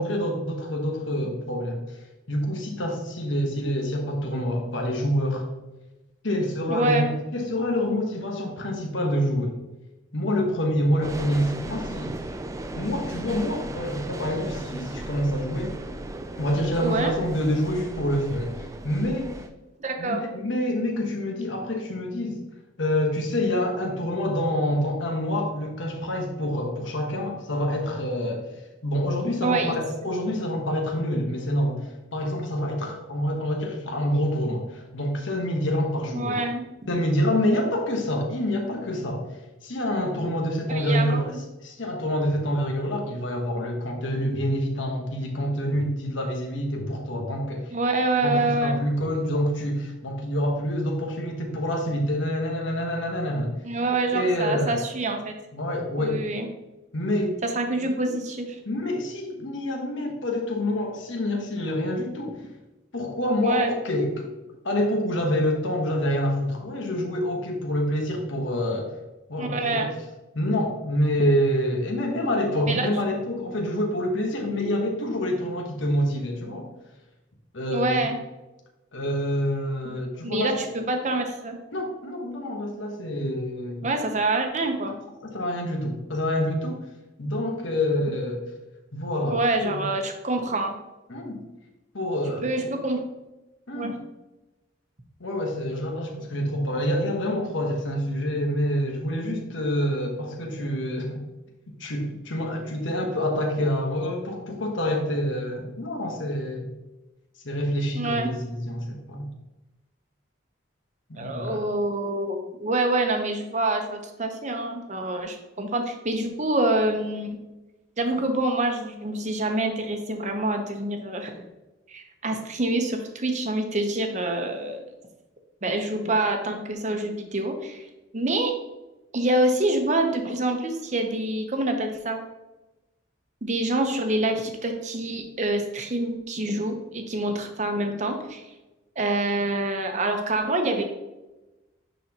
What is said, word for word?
fait d'autres d'autres problèmes. Du coup, si t'as, si les, si les- s'il n'y a pas de tournoi, bah, les joueurs, quelle sera leur, Ouais. quelle sera leur motivation principale de jouer? Moi, le premier, moi, le premier, je sais pas si. Moi, tu vois, moi, euh, par exemple, si, si je commence à jouer, on va dire j'ai la Ouais. motivation de, de jouer juste pour le fun. Mais, D'accord. mais, mais, mais que tu me dis, après que tu me dises, euh, tu sais, il y a un tournoi dans, dans un mois, le cash prize pour, pour chacun, ça va être. euh, bon, aujourd'hui, ça va me Ouais. paraître, aujourd'hui, ça va me paraître nul, mais c'est non. Par exemple, ça va être, on va, on va dire que ce sera un gros tournoi. Donc, cinq mille dirhams par joueur. Ouais. cinq mille dirhams, mais il n'y a pas que ça. Il n'y a pas que ça. S'il y a un tournoi de cette Il y a envergure, si- s'il y a un tournoi de cette envergure-là, il va y avoir le contenu, bien évidemment. Qui dit contenu, dit de la visibilité pour toi. Donc, Ouais, ouais, donc tu seras ouais, plus connu, donc, tu, donc il y aura plus d'opportunités pour la suite. Nanananananananana. ouais. Ouais, ouais, genre Et ça, ça euh, suit en fait. ouais, Oui, ouais. oui. Oui. Mais, Ça sera que du positif. mais s'il n'y a même pas de tournoi, s'il n'y a, s'il n'y a rien du tout, pourquoi moi, Ouais. ok, à l'époque où j'avais le temps, où j'avais rien à foutre, ouais, je jouais ok pour le plaisir, pour, euh, voilà, pour... Ouais. Non, mais... Et même, même à l'époque, Mais là, même à tu... l'époque, en fait, je jouais pour le plaisir, mais il y avait toujours les tournois qui te motivaient, tu vois. Euh, Ouais. euh, tu vois, Mais là, là, tu peux pas te permettre ça. non, non, non, non, là, là, c'est... Ouais, ça sert à rien, quoi. Ça sert à rien du tout. Ça sert à rien du tout. Donc, euh, voilà. Ouais, genre, Pour, euh, je comprends. hmm, pour, Je euh, peux, je peux comprendre. Ouais. hmm, ouais, ouais, c'est, je, là, je pense que j'ai trop parlé. Il y a, il y a vraiment trop à dire, c'est un sujet, mais je voulais juste, euh, parce que tu, tu, tu m'as, tu t'es un peu attaqué à... euh, pour- pourquoi t'as arrêté? euh, Non, c'est, c'est réfléchi comme Ouais. décision, c'est pas... Ouais. Oh, ouais, ouais, non, mais je vois, je vois tout à fait, hein. Genre, euh, je peux comprendre. Mais du coup, euh, j'avoue que bon, moi, je, je me suis jamais intéressée vraiment à devenir, euh, à streamer sur Twitch, j'ai envie de te dire, euh, ben, je joue pas tant que ça aux jeux vidéo. Mais il y a aussi, je vois de plus en plus, il y a des, comment on appelle ça? Des gens sur les live TikTok qui euh, stream, qui jouent et qui montrent ça en même temps. Euh, alors qu'avant, il y avait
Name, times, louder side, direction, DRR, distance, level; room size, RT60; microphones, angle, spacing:
voice 1, 0.0-1.8 2.3-5.5 6.2-9.5 10.1-12.1 12.7-15.8 16.4-18.5 18.8-19.3 20.0-22.4 22.8-28.5 28.8-36.5 36.9-39.3 39.6-47.7 48.2-53.5 54.1-54.8 55.5-56.2 56.9-57.4 58.0-58.1 58.6-62.4 62.9-64.3 64.6-68.9 69.3-69.9 70.3-76.7 77.5-78.1 78.9-80.6 81.7-83.8 84.8-84.9 85.2-86.8 87.2-88.4 88.9-89.9 91.1-91.4 91.9-92.7 93.7-93.9 95.2-101.2 101.8-106.7 107.4-109.3 111.1-111.6, left 1 dB, 75° left, 1 dB, 1.2 m, -27 dB
voice 2, 6.7-7.1 16.8-17.1 19.8-20.2 29.4-29.8 30.1-30.2 36.1-36.6 40.7-41.4 47.7-48.8 53.6-55.4 56.0-56.5 57.5-58.6 63.4-63.7 69.4-69.9 72.7-72.9 77.7-78.2 79.8-79.9 80.2-81.6 83.8-84.9 89.3-90.7 92.4-93.0 93.7-93.9 107.9-108.3 111.2-117.3 118.0-121.4 121.9-124.8 125.6-127.8 128.1-128.5 129.1-132.2 133.4-138.4 139.0-140.8, right 2 dB, 35° right, 4 dB, 0.9 m, -26 dB
sound 1, 11.0-19.5, right 1 dB, 15° right, 0.3 m, -36 dB
9.9 x 4.2 x 3.0 m, 1.0 s
head